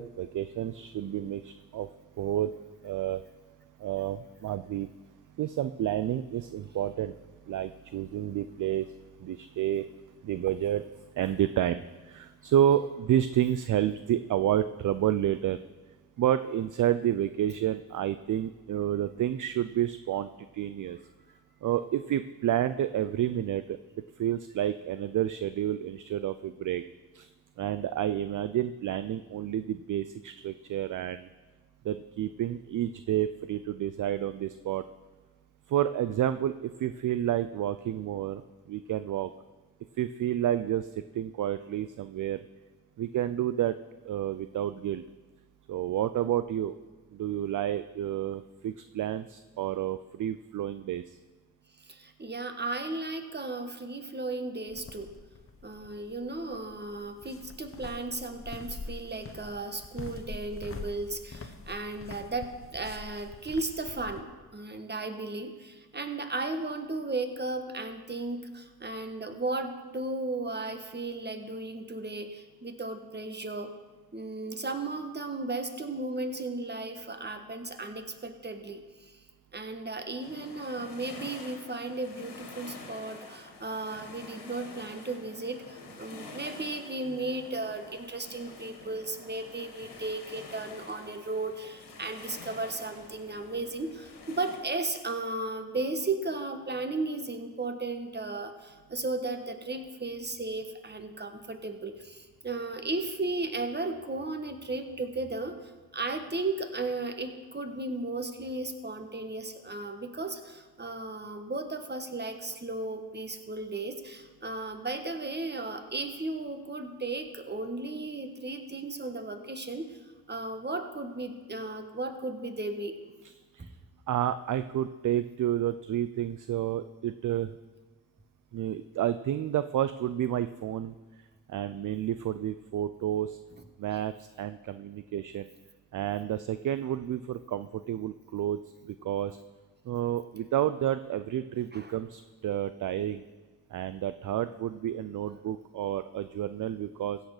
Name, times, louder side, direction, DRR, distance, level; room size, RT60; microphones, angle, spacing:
voice 1, 0.0-1.9 2.2-2.5 2.8-3.2 3.8-4.9 5.4-7.2 7.5-8.9 9.2-9.9 10.2-10.8 11.2-15.6 16.2-21.0 21.6-23.8 24.2-26.8 27.1-27.3 27.6-31.3 31.8-34.9 35.7-38.4 38.7-39.3 40.0-42.4 43.0-43.8 44.1-45.0 45.7-46.7 47.1-51.2 123.5-123.7 124.1-127.5 128.5-130.9 131.5-133.4 133.8-135.5 135.9-139.4 139.9-143.2 143.7-147.3, right 11 dB, 50° right, 12 dB, 0.5 m, -30 dB
voice 2, 51.8-55.1 55.6-64.3 64.5-73.7 74.1-79.2 79.5-120.0 120.3-122.9 123.6-123.7 141.7-141.9, right 2 dB, 25° right, 7 dB, 1.5 m, -35 dB
sound 1, 54.7-64.2, left 4 dB, 35° left, 1.2 m, -45 dB
sound 2, 80.2-94.6, left 3 dB, 85° left, 2.3 m, -48 dB
15.5 x 6.5 x 4.9 m, 1.3 s
supercardioid pair, 45°, 40 cm